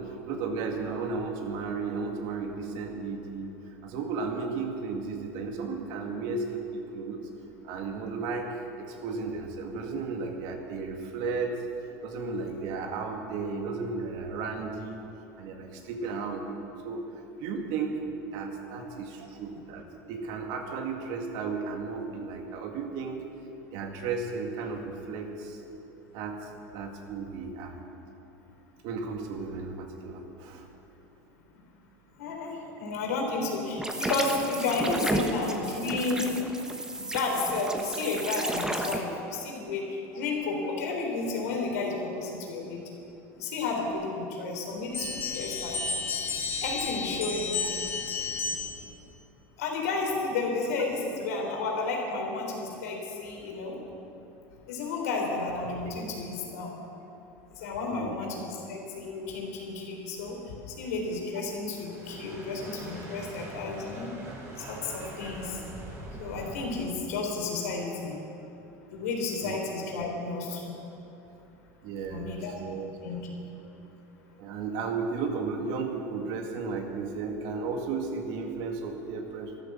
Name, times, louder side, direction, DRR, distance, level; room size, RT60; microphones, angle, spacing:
voice 1, 0.0-3.5 3.8-7.2 7.6-11.6 12.0-15.0 15.4-17.0 17.4-18.0 18.3-23.2 23.7-25.6 26.1-27.7 28.8-30.7 37.0-37.1 57.9-58.2 69.4-69.6 71.8-72.9 73.3-73.5 74.4-79.6, right 4 dB, 65° right, 3 dB, 2.1 m, -34 dB
voice 2, 32.2-36.3 37.1-43.0 43.4-45.9 46.6-47.6 49.6-53.8 54.7-56.7 57.5-60.4 60.7-64.1 64.6-65.6 66.2-68.1 68.9-70.7 72.1-72.5 73.0-73.2, left 3 dB, 90° left, 0 dB, 3.6 m, -32 dB
sound 1, 33.8-39.0, right 1 dB, 10° right, 1.2 m, -32 dB
sound 2, 44.9-48.9, left 4 dB, 30° left, 3.8 m, -32 dB
sound 3, 61.7-66.9, right 1 dB, 40° right, 4.3 m, -42 dB
13.0 x 12.0 x 7.5 m, 3.0 s
supercardioid pair, 120°, 8 cm